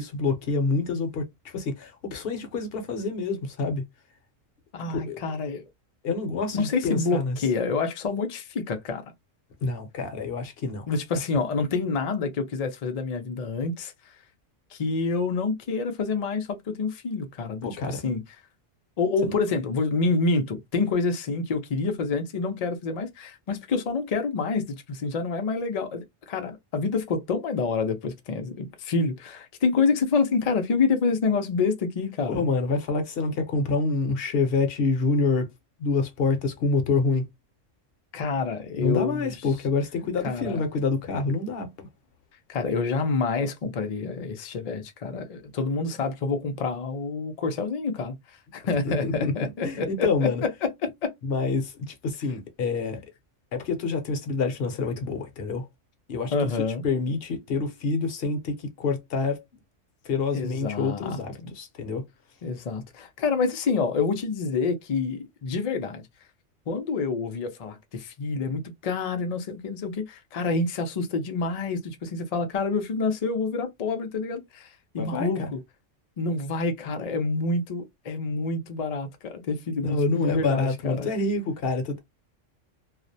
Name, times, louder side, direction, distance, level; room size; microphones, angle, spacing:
voice 1, 0.0-3.8 4.8-5.2 6.0-7.4 9.6-10.9 17.6-18.0 19.2-19.4 32.3-35.5 35.8-37.3 38.8-41.9 48.8-50.4 51.2-53.0 53.5-55.7 56.1-56.3 56.8-59.4 60.0-62.0 75.0-75.5 79.8-82.0, left 3 dB, 55° left, 0.8 m, -27 dB
voice 2, 4.7-5.7 6.5-9.0 10.9-14.1 14.7-18.2 19.0-32.4 38.1-39.3 40.2-40.6 42.5-50.1 50.6-51.1 56.3-56.8 60.3-61.5 62.4-66.0 66.7-75.6 76.2-81.1, left 4 dB, 85° left, 0.3 m, -27 dB
2.4 x 2.1 x 2.6 m
omnidirectional pair, 1.3 m